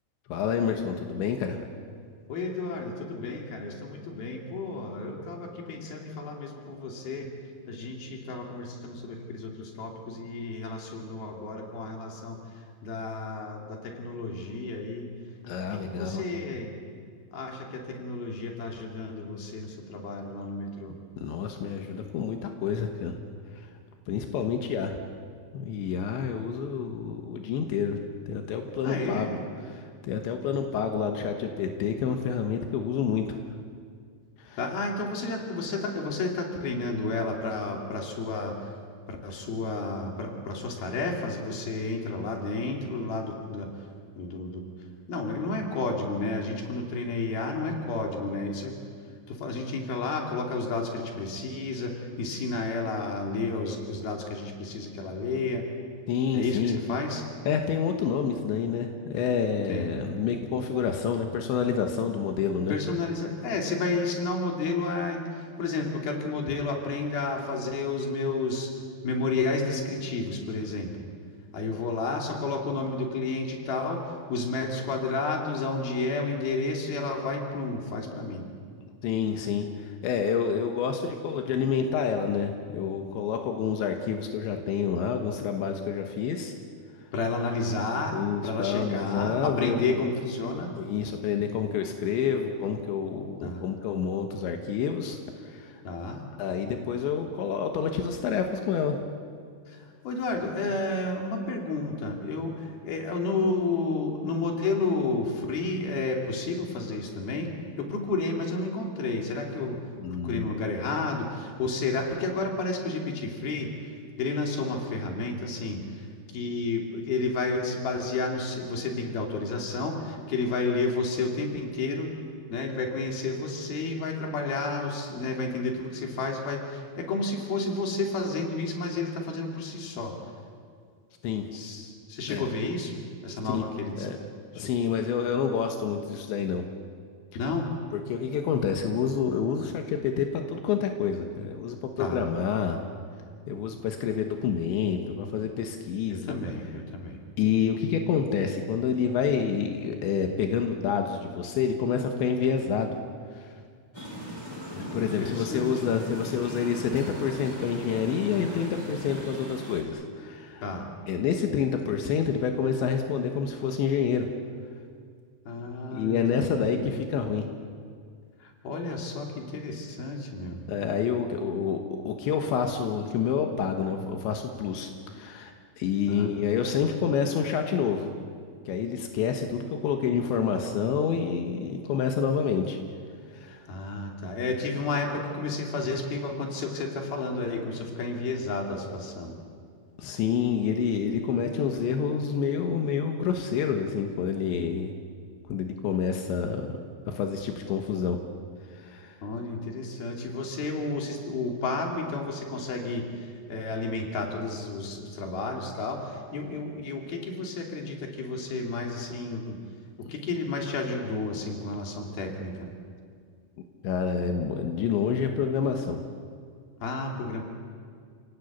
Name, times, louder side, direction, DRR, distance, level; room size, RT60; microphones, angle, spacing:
voice 1, 0.3-1.6 15.4-16.2 21.2-23.2 23.5-23.7 24.1-25.0 25.5-28.0 28.3-29.3 29.7-33.4 34.4-34.6 56.1-56.8 57.5-62.8 79.0-86.6 88.1-90.0 90.8-95.8 96.4-99.0 110.0-110.5 131.2-131.5 132.3-132.4 133.5-133.6 134.0-134.2 134.6-136.6 137.9-142.8 143.5-146.4 147.4-153.0 153.3-153.5 154.8-160.6 161.1-164.3 165.9-167.5 170.7-171.8 172.1-178.1 178.7-182.8 183.3-183.6 190.0-194.9 195.5-196.7 197.1-198.2 198.7-199.2 213.8-216.0, left 7 dB, 85° left, 4 dB, 3.6 m, -28 dB
voice 2, 2.3-7.3 7.7-12.4 12.8-15.1 15.7-16.8 17.3-21.0 28.8-29.4 34.6-38.8 39.1-43.7 44.2-44.6 45.1-48.8 49.3-55.7 56.3-57.2 59.7-59.9 62.7-68.7 69.0-70.9 71.5-78.5 87.1-90.7 93.4-93.6 95.8-96.2 99.7-107.5 107.8-109.8 110.1-122.1 122.5-130.2 131.5-134.1 134.6-134.7 137.3-137.7 142.0-142.2 146.1-147.2 154.7-155.7 160.6-160.9 165.5-167.0 168.4-170.6 176.1-176.3 183.5-189.3 199.2-209.6 210.0-212.6 216.8-217.4, left 3 dB, 60° left, 1 dB, 4.6 m, -31 dB
sound 1, 153.9-159.8, equal, 5° left, 4.1 m, -38 dB
30.0 x 18.0 x 8.5 m, 2.1 s
omnidirectional pair, 5.1 m